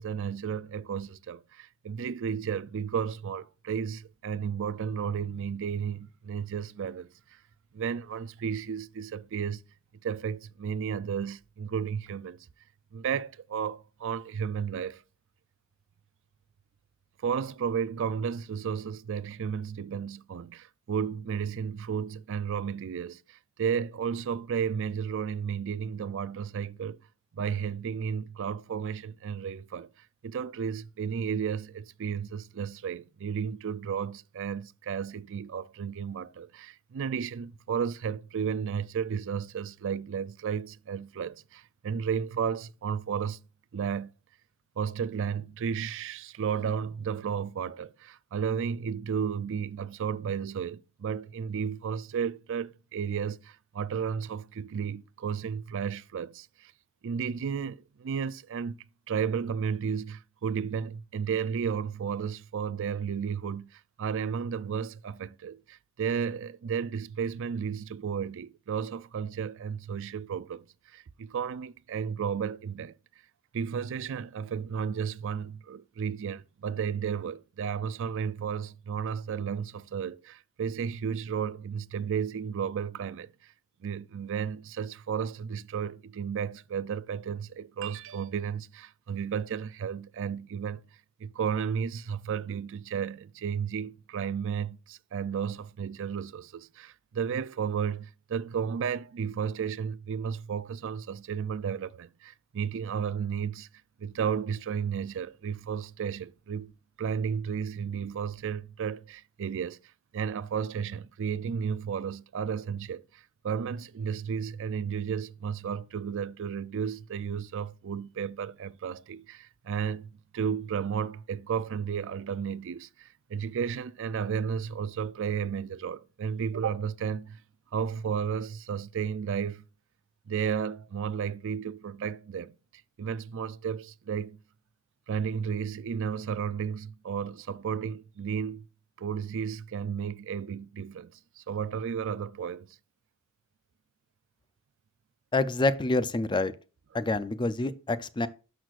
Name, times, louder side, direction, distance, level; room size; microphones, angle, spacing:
voice 1, 0.0-7.1 7.7-9.6 10.0-12.4 12.9-15.0 17.2-27.0 27.3-29.9 30.2-43.4 43.7-44.1 44.8-56.7 57.0-58.8 59.1-70.7 70.9-72.9 73.5-83.3 83.8-90.8 91.2-103.7 104.0-106.7 107.0-109.8 110.1-127.4 127.7-129.6 130.3-132.6 133.0-134.4 135.1-138.7 139.0-142.7, right 7 dB, 60° right, 0.4 m, -33 dB
voice 2, 145.3-146.5 146.9-148.3, left 2 dB, 20° left, 0.5 m, -27 dB
12.0 x 6.3 x 2.5 m
head